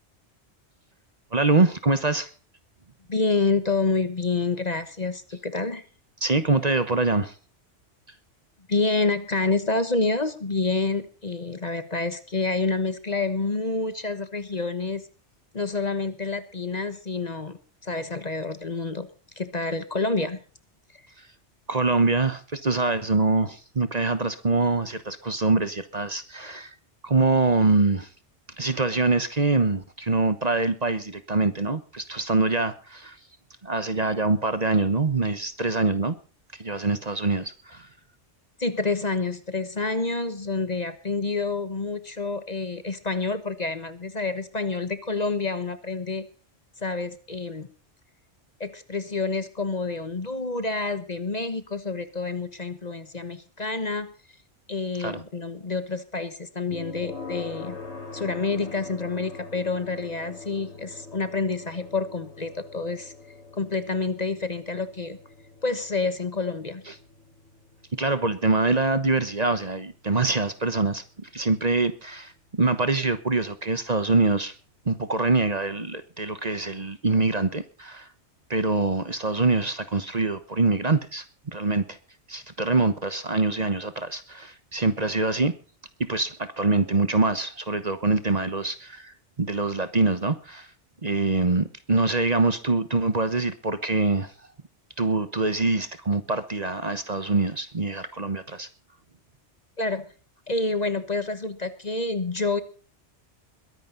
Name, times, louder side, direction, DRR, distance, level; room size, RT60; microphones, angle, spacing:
voice 1, 1.3-2.3 6.2-7.3 21.2-21.3 21.7-26.7 27.0-28.1 28.6-33.2 33.6-36.2 36.5-37.9 55.0-55.2 66.9-67.0 68.0-74.5 74.8-78.1 78.5-82.0 82.3-85.5 86.0-90.7 91.0-94.3 95.0-98.7, right 3 dB, 35° right, 12 dB, 1.2 m, -24 dB
voice 2, 3.1-5.9 8.7-15.0 15.5-19.1 19.4-20.4 38.6-46.3 46.8-47.7 48.6-54.1 54.7-57.8 58.1-63.1 63.5-65.2 65.6-66.8 99.8-100.1 100.5-102.6, left 3 dB, 35° left, 11 dB, 1.3 m, -28 dB
sound 1, 56.7-71.6, left 4 dB, 70° left, 4.6 m, -44 dB
22.0 x 10.5 x 3.9 m, 0.38 s
omnidirectional pair, 1.2 m